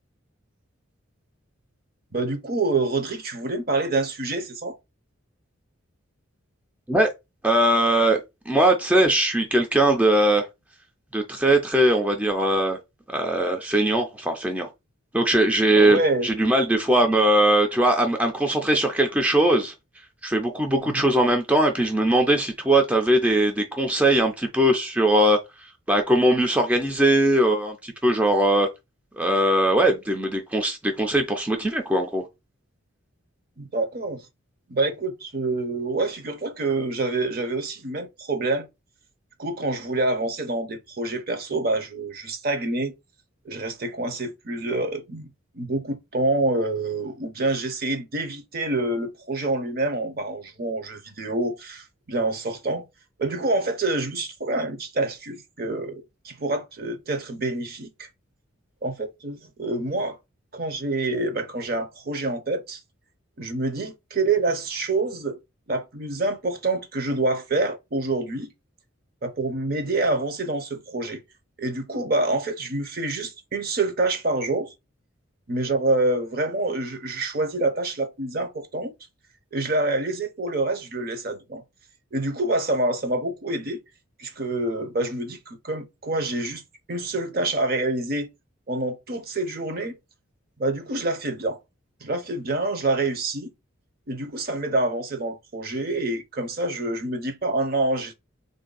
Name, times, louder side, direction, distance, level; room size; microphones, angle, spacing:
voice 1, 2.1-4.8 15.8-16.3 20.8-21.1 33.6-34.3 34.7-38.7 39.4-42.9 43.4-45.3 45.5-52.9 53.2-58.1 58.8-60.2 60.5-62.8 63.4-65.4 65.7-68.5 69.2-71.2 71.6-74.7 75.5-78.9 79.5-81.6 82.1-83.8 84.2-86.6 86.9-88.3 88.7-90.0 90.6-91.6 92.0-93.5 94.1-98.1, right 2 dB, 45° right, 0.7 m, -27 dB
voice 2, 7.4-8.2 8.5-10.5 11.1-12.8 13.1-14.7 15.1-19.7 20.2-28.7 29.2-32.2, right 1 dB, 5° right, 0.4 m, -20 dB
3.6 x 2.6 x 3.9 m
head